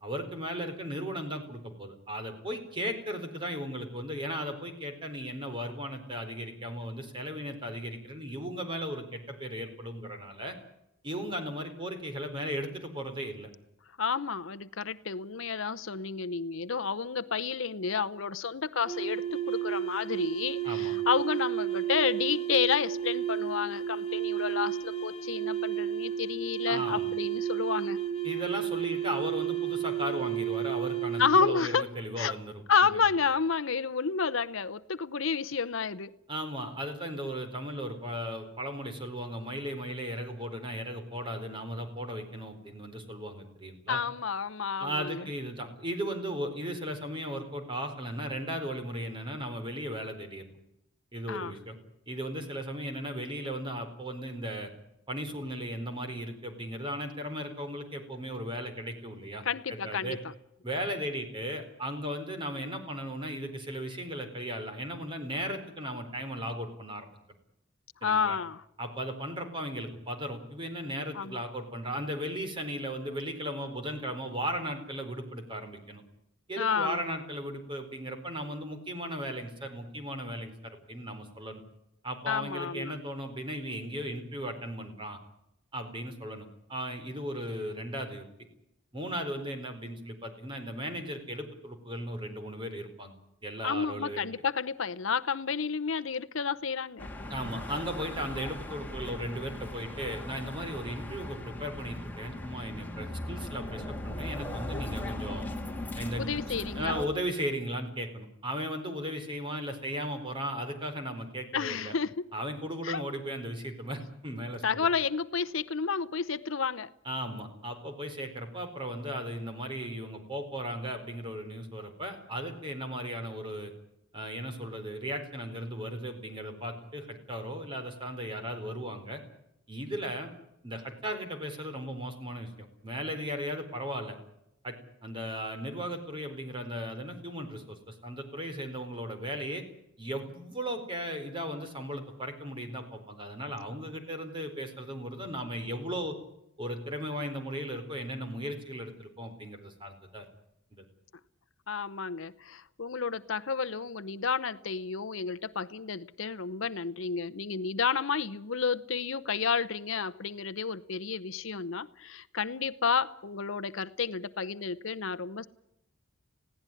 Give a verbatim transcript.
அவருக்கு மேல இருக்க நிறுவனம் தான் குடுக்க போது. அத போய் கேட்கறதுக்கு தான் இவங்களுக்கு வந்து ஏன்னா அத போய் கேட்டா நீ என்ன வருமானத்த அதிகரிக்காம வந்து செலவினத்த அதிகரிக்கிறன்னு இவுங்க மேல ஒரு கெட்ட பேர் ஏற்படும்ங்கிறனால, இவுங்க அந்த மாரி கோரிக்கைகள மேல எடுத்துட்டு போறதே இல்ல. ஆமா. அது கரெக்ட்டு. உண்மைய தான் சொன்னீங்க நீங்க. ஏதோ அவங்க பையிலேருந்து அவங்களோட சொந்த காச எடுத்து குடுக்குற மாதிரி, ஆமா. அவங்க நம்மகிட்ட டீட்டெயிலா எக்ஸ்ப்ளைன் பண்ணுவாங்க. கம்பெனி இவ்ளோ லாஸ்ல போச்சு. என்ன பண்றதுன்னே தெரியல ஆமா. அப்படின்னு சொல்லுவாங்க. இதெல்லாம் சொல்லிட்டு அவர் வந்து புதுசா கார் வாங்கிருவாரு. அவருக்கான சம்பள ஆமா. உயர்வு தெளிவா வந்துரும். இந்த ஆமாங்க, ஆமாங்க. இது உண்மதாங்க. ஒத்துக்கக்கூடிய விஷயம் தான் இது. ஆமா. அதுதான் இந்த ஒரு தமிழ்ல ஒரு ப பழமொழி சொல்லுவாங்க. "மயிலே மயிலே இறகு போடுன்னா, இறகு போடாது. நாம தான் போட வைக்கணும்." அப்படின்னு வந்து சொல்லுவாங்க தெரியுங்களா? ஆமா, ஆமா, ஆமாங்க. அதுக்கு இதுதான். இது வந்து ஒ இது சில சமயம் ஒர்க் அவுட் ஆகலன்னா, இரண்டாவது வழிமுறை என்னன்னா, நாம வெளிய வேல தேடிறணும். இது ஆ. ஒரு விஷயம். இது வந்து சில சமயம் என்னன்னா, வெளியில வந்து அப்போ வந்து இந்த பணி சூழ்நிலை எந்த மாரி இருக்கு அப்படிங்கிறது ஆனா திறமை இருக்கவங்களுக்கு எப்பவுமே ஒரு வேல கிடைக்கும் இல்லையா? கண்டிப்பா, எதுக்காவது. கண்டிப்பா. வேல தேடிட்டு, அங்க வந்து நாம என்ன பண்ணணும்னா, இதுக்கு சில விஷயங்கள கையாளலாம். என்ன பண்ணலாம், நேரத்துக்கு நாம டைம லாக் அவுட் பண்ண ஆரம்பிச்சுரணும். ஆ. சரிங்களா? அப்ப அத பண்றப்ப அவைங்களுக்கு பதறும். இவன் என்ன நேரத்துக்கு ஆமா. லாக் அவுட் பண்றான். அந்த வெள்ளி, சனியில வந்து வெள்ளிக்கிழம, புதன்கிழம வார நாட்கள்ல விடுப்பு எடுக்க ஆரம்பிக்கணும். எதுக்கு வார ஆ. நாட்கள்ல விடுப்பு அப்படிங்கிறப்ப, நாம வந்து முக்கியமான வேலைங்க சார், முக்கியமான வேலைங்க சார் அப்படின்னு நம்ம சொல்லணும். அப்ப ஆமா, அவைங்களுக்கு ஆமா. என்ன தோணும் அப்படின்னா, இவன் எங்கேயோ இன்டர்வியூ அட்டெண்ட் பண்றான் அப்படின்னு சொல்லணும். ஆ இது ஒரு இரண்டாவது யுக்தி. மூணாவது வந்து என்ன அப்படின்னு சொல்லி பார்த்தீங்கன்னா, இந்த மேனேஜருக்கு எடுப்பு துடுப்புகள்னு ஒரு இரண்டு, மூணு பேர் இருப்பாங்க. எல்லா ஆமாமா. அலுவலகத்திலும். கண்டிப்பா, கண்டிப்பா. எல்லா கம்பெனிலயுமே அது இருக்க தான் செய்றாங்க. ஆமா. அங்க போயிட்டு அந்த எடுப்பு துடுப்புகள்ல ஒரு இரண்டு பேர்ட்ட போயிட்டு, நான் இந்த மாரி ஒரு இன்டர்வியூக்கு பிரிப்பேர் பண்ணிட்டு இருக்கேன். சும்மா என்னோட ஸ்கில்ஸ்லாம் ப்ரெஷர் பண்றேன். எனக்கு வந்து நீங்க கொஞ்சம் இந்த உதவி அ செய்றீங்களா? உதவி செய்றீங்களான்னு கேட்கணும். அவன் வந்து உதவி செய்வான், இல்ல செய்யாம போறான். அதுக்காக நம்ம கேட்கறது இல்ல. அவன் குடுகுடுன்னு ஓடி போய் அந்த விஷயத்த மே மேல தகவல சொல்லணும். எங்க போய் சேர்க்கணுமோ, அங்க போய் சேர்த்துருவாங்க. ஆமா. அப்ப போய் சேர்க்கிறப்ப, அப்புறம் வந்து அது இந்த மாரி இவங்க போப்போறாங்க அப்படிங்கிற ஒரு நியூஸ் வரப்ப, அதுக்கு என்ன மாரியான ஒரு அ என்ன சொல்றது? ரியாக்ஷன் அங்கருந்து வருது அப்படிங்கிறத பார்த்துட்டு ஹெச்ஆரோ இல்ல அத சார்ந்த யாராவது வருவாங்க. இதுல இந்த ஹெச்ஆர் கிட்ட பேசுறது ரொம்ப மோசமான விஷயம். மேலதிகாரியாவது பரவால்ல. ஹச் அந்த நிர்வாகத்துறை அப்படிங்கிற அந்த அது என்ன ஹியூமன் ரிசோர்ஸஸ் அந்த துறையை சேர்ந்தவங்களோட வேலையே எவ்வளோ கே இதா வந்து சம்பளத்த குறைக்க முடியும்னு தான் பார்ப்பாங்க. அதனால அவங்க கிட்ட இருந்து பேசுறதுங்கிறது நாம எவ்வளோ ஒரு திறமை வாய்ந்த முறையில இருக்கோம், என்னென்ன முயற்சிகள் எடுத்திருக்கோம் அப்படிங்கிறத சார்ந்து தான் இருக்கு. இந்த இது. ஆமாங்க. உங்களோட தகவலும், உங்க நிதானத்தையும் எங்கள்ட்ட பகிர்ந்ததுக்கு ரொம்ப நன்றிங்க. நீங்க நிதானமா இவ்வளத்தையும் கையாள்றீங்க அப்படிங்கிறதே ஒரு பெரிய விஷயம் தான். கண்டிப்பா உங்களோட கருத்த எங்கள்ட்ட பகிர்ந்ததுக்கு நான் ரொம்ப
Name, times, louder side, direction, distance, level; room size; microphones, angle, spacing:
voice 1, 0.0-10.6 11.0-13.5 20.6-20.9 26.7-27.1 28.2-32.5 32.8-33.0 36.3-44.0 44.8-50.4 51.1-51.8 52.1-54.7 55.1-60.2 60.6-67.1 68.0-68.4 68.8-76.0 76.5-81.6 82.0-85.2 85.7-88.3 88.9-93.1 93.4-94.4 97.3-105.5 106.0-106.3 106.6-111.9 112.3-114.9 117.0-123.7 124.1-129.2 129.7-130.3 130.6-134.2 134.6-139.6 140.0-146.2 146.6-150.3 150.7-150.8, equal, 25° right, 4.3 m, -36 dB
voice 2, 14.0-28.0 31.2-31.9 32.2-32.3 32.7-36.1 43.9-45.2 51.3-51.5 59.4-60.2 68.0-68.6 71.1-71.4 76.6-77.0 82.3-82.9 93.6-97.1 106.2-107.0 111.5-112.1 112.8-113.0 114.6-116.9 151.7-165.5, left 6 dB, 75° left, 0.8 m, -30 dB
sound 1, 18.8-31.6, right 11 dB, 30° left, 1.6 m, -32 dB
sound 2, 97.0-107.1, left 1 dB, 10° left, 2.4 m, -38 dB
20.0 x 17.0 x 10.0 m
head